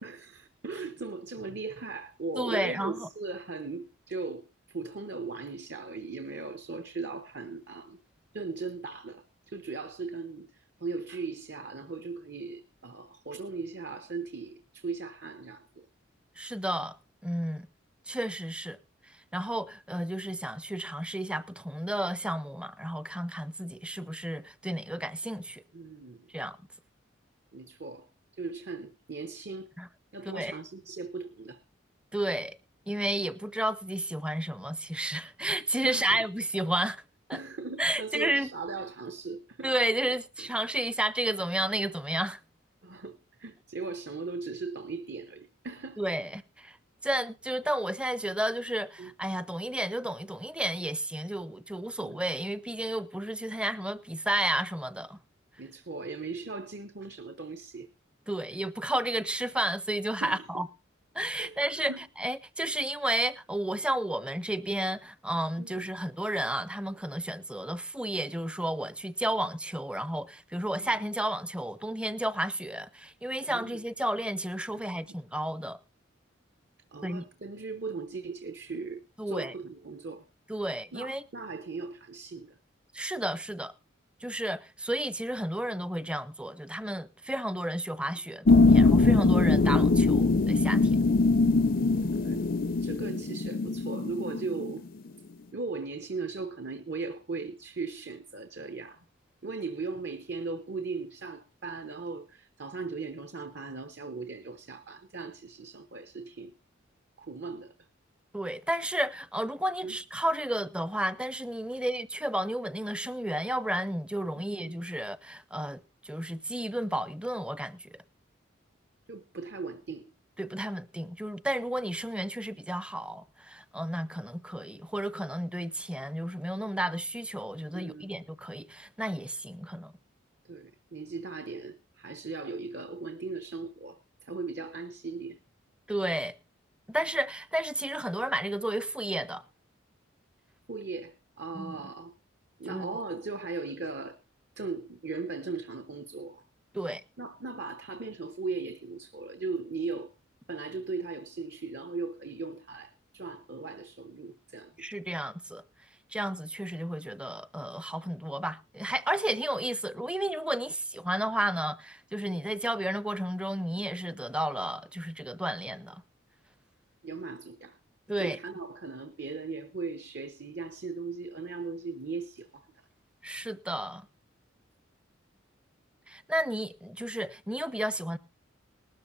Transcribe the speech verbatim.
这么这么厉害，我我对，也然后是很就普通的玩一下而已，也没有说去到很啊、嗯、认真打的，就主要是跟朋友聚一下，然后就可以呃活动一下身体，出一下汗这样子。是的，嗯，确实是。然后呃，就是想去尝试一下不同的项目嘛，然后看看自己是不是对哪个感兴趣，嗯，这样子。没错，就是趁年轻，要多尝对试一些不同的。对，因为也不知道自己喜欢什么，其实其实啥也不喜欢，但就是啥都要尝试，对，就是尝试一下这个怎么样，那个怎么样。结果什么都只是懂一点而已。对，这就是，但我现在觉得就是，哎呀，懂一点就懂一懂一点也行，就就无所谓，因为毕竟又不是去参加什么比赛啊什么的，没错，也没需要精通什么东西。对，也不靠这个吃饭，所以就还好。但是，哎，就是因为我像我们这边，嗯，就是很多人啊，他们可能选择的副业就是说我去教网球，然后比如说我夏天教网球，冬天教滑雪，因为像这些教练其实收费还挺高的。所哦，以根据不同季节去做不对同的工作，对，因那为那还挺有弹性的。是的，是的，就是所以其实很多人都会这样做，就他们非常多人学滑雪冬天，然后非常多人打网球在夏天。对，这个其实也不错。如果就如果我年轻的时候，可能我也会去选择这样，因为你不用每天都固定上班，然后早上九点钟上班，然后下午五点钟下班，这样其实生活也是挺苦闷的。对，但是呃，如果你只靠这个的话，但是你你得确保你有稳定的生源，要不然你就容易就是呃就是饥一顿饱一顿，我感觉就不太稳定。对不太稳定。就是但如果你生源确实比较好，嗯、那可能可以，或者可能你对钱就是没有那么大的需求，我觉得有一点就可以，那也行，可能。对，年纪大一点还是要有一个稳定的生活，才会比较安心一点。对，但是但是其实很多人把这个作为副业的，副业嗯，哦，那就是偶尔就还有一个正原本正常的工作，对。那那把它变成副业也挺不错了。就你有本来就对它有兴趣，然后又可以用它来赚额外的收入，这样子。是这样子，这样子确实就会觉得呃好很多吧，还而且也挺有意思。如因为如果你喜欢的话呢，就是你在教别人的过程中，你也是得到了就是这个锻炼的。有满足感。就对，看到可能别人也会学习一样新的东西，而那样东西你也喜欢它。是的。那你就是你有比较喜欢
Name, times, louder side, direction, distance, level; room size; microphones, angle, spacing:
voice 1, 0.0-8.0 8.3-15.9 25.7-26.3 27.5-28.1 28.3-29.7 30.1-31.6 35.8-36.2 37.3-39.7 40.1-40.5 42.8-46.0 49.0-49.1 52.0-52.2 55.6-57.9 60.2-60.7 61.4-62.0 65.6-65.9 70.7-70.9 73.5-73.8 74.7-74.8 75.1-75.2 76.9-80.2 80.9-82.6 92.1-92.5 92.8-94.9 95.5-99.0 99.4-106.5 107.2-107.7 109.8-110.0 114.4-114.8 119.1-120.1 127.7-128.2 130.4-135.4 140.7-142.1 142.6-144.2 144.6-146.4 147.2-150.1 150.5-154.7 162.3-162.4 163.7-163.8 167.0-167.8 168.2-172.7, right 4 dB, 55° right, 0.9 m, -38 dB
voice 2, 2.4-3.1 16.4-16.9 17.2-17.7 18.1-18.8 19.3-25.6 26.3-26.6 29.8-29.9 30.2-30.6 32.1-32.6 32.9-37.0 37.8-38.5 39.6-42.4 46.0-46.8 47.0-55.2 58.3-60.7 61.1-61.9 62.2-75.8 77.0-77.2 79.2-79.5 80.5-81.2 82.9-83.7 84.2-91.0 108.3-117.9 120.4-129.9 135.9-136.3 136.9-139.4 141.5-141.8 142.7-142.9 146.7-147.0 154.8-155.6 156.1-166.0 168.1-168.4 173.2-174.1 176.1-178.2, right 1 dB, 5° right, 0.6 m, -32 dB
sound 1, 88.5-94.7, left 3 dB, 45° left, 0.5 m, -22 dB
19.5 x 13.0 x 2.6 m
head